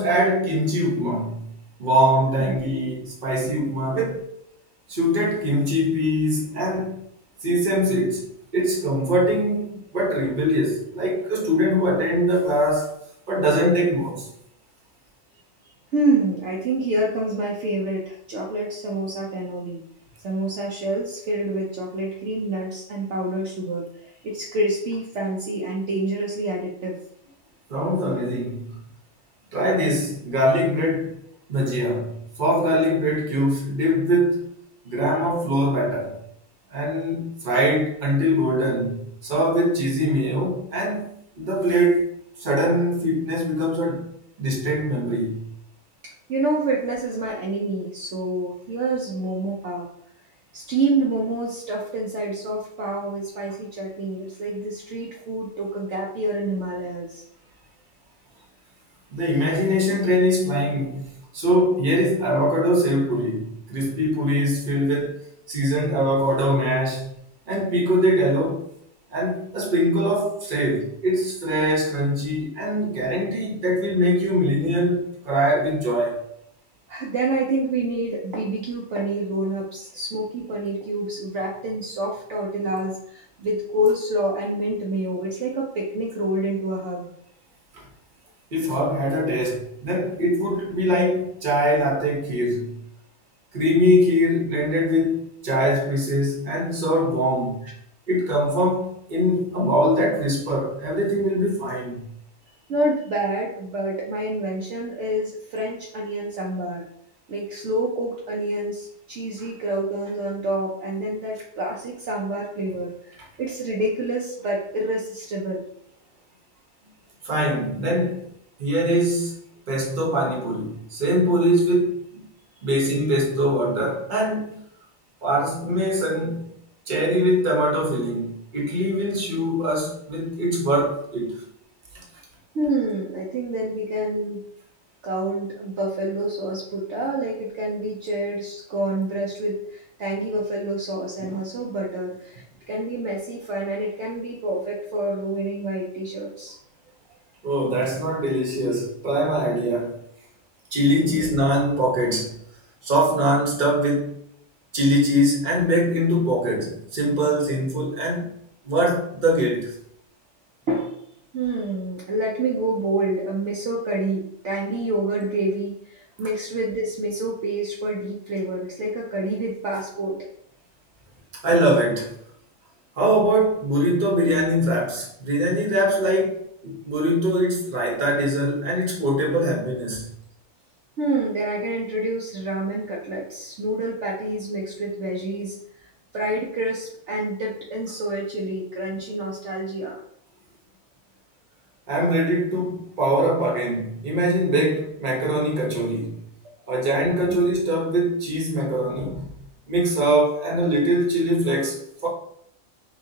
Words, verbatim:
Add kimchi upma, warm, tangy, spicy upma with suited kimchi peas and sesame seeds. It's comforting but rebellious, like a student who attend the class but doesn't take notes. Hmm, I think here comes my favorite chocolate samosa cannoli. Samosa shells filled with chocolate cream, nuts, and powdered sugar. It's crispy, fancy, and dangerously addictive. Sounds amazing. Try this garlic bread bhajia. Soft garlic bread cubes dipped with gram of flour batter and fried until golden. Serve with cheesy mayo and the plate sudden fitness becomes a distant memory. You know, fitness is my enemy, so here's Momo Pav. Steamed momos stuffed inside soft pav with spicy chutney. It's like the street food took a gap year in Himalayas. The imagination train is flying. So here is avocado sev puri. Crispy puris filled with seasoned avocado mash and pico de gallo and a sprinkle of save. It's fresh, crunchy and guaranteed that will make you millennial cry with joy. Then I think we need B B Q paneer roll-ups, smoky paneer cubes wrapped in soft tortillas with coleslaw and mint mayo. It's like a picnic rolled into a hug. If herb had a taste, then it would be like chai latte kheer. Creamy kheer blended with chai spices and served warm. It confirmed in a bowl that whisper, everything will be fine. Not bad, but my invention is French onion sambar. Like slow cooked onions, cheesy croutons on top, and then that classic sambar flavor. It's ridiculous but irresistible. Fine. Then here is pesto pani puri. Same puris with basin pesto water and parmesan cherry with tomato filling. Italy will show us with its worth it. Hmm, I think then we can count buffalo sauce putta. Like it can be chilled corn breast with tangy buffalo sauce and also butter. It can be messy fun and it can be perfect for ruining white t-shirts. Oh, that's not delicious. Try my idea. Chili cheese naan pockets. Soft naan stuffed with chili cheese and baked into pockets. Simple, sinful, and worth the guilt. Hmm, let me go bold. A miso curry, tangy yogurt gravy mixed with this miso paste for deep flavor. It's like a curry with passport. I love it. How about burrito biryani wraps? Biryani wraps like burrito, it's raita diesel and it's portable happiness. Hmm, then I can introduce ramen cutlets, noodle patties mixed with veggies, fried crisp and dipped in soy chili, crunchy nostalgia. I'm ready to power up again. Imagine baked macaroni kachori. A giant kachori stuffed with cheese macaroni, mix up and a little chili flakes for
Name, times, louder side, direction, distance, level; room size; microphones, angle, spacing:
voice 1, 0.0-1.5 1.8-4.3 4.9-7.0 7.4-12.9 13.3-14.3 27.7-28.8 29.5-31.1 31.5-34.5 34.8-36.2 36.7-41.1 41.3-42.1 42.4-44.1 44.4-45.5 59.1-65.2 65.5-67.2 67.5-68.6 69.1-76.2 87.7-87.8 88.5-92.8 93.5-97.7 98.1-102.1 109.4-109.5 117.2-118.3 118.6-122.3 122.6-124.6 125.2-126.5 126.9-131.3 147.4-150.0 150.7-152.3 152.8-154.1 154.7-158.3 158.6-159.7 171.3-172.1 173.0-180.1 191.9-196.2 196.7-199.3 199.7-202.1, equal, 40° right, 1.0 m, -22 dB
voice 2, 15.9-19.8 20.2-27.0 46.3-49.9 50.5-57.2 76.9-87.1 102.7-106.8 107.3-115.6 132.5-134.4 135.0-146.6 151.0-151.2 160.7-160.9 161.3-170.3 181.0-190.0 196.4-196.5, right 1 dB, 65° right, 0.9 m, -27 dB
5.7 x 2.4 x 2.7 m
omnidirectional pair, 1.4 m